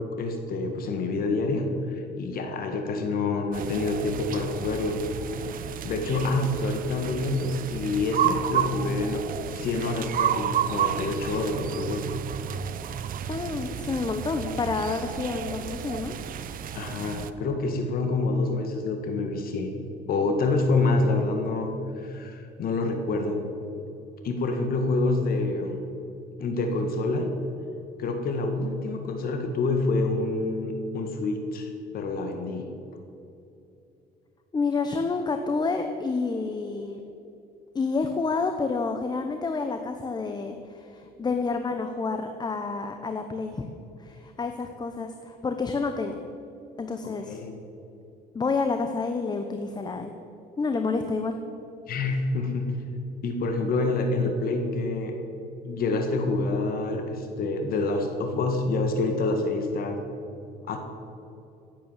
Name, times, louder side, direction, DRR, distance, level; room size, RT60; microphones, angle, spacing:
voice 1, 0.1-5.0 5.5-9.2 9.5-12.0 16.8-19.7 20.1-21.7 22.0-23.4 24.2-25.8 26.4-27.3 28.0-32.7 47.0-47.5 51.9-52.7 53.2-55.2 55.6-60.0 60.7-60.8, left 3 dB, 60° left, 5 dB, 1.8 m, -27 dB
sound 1, 3.5-17.3, right 10 dB, 55° right, 0.8 m, -31 dB
voice 2, 13.3-16.2 34.5-37.0 37.7-43.7 44.0-46.2 46.8-47.4 48.3-50.1 50.6-51.4, left 4 dB, 25° left, 6 dB, 1.0 m, -29 dB
16.5 x 8.7 x 7.4 m, 2.7 s
cardioid pair, 110°, 17 cm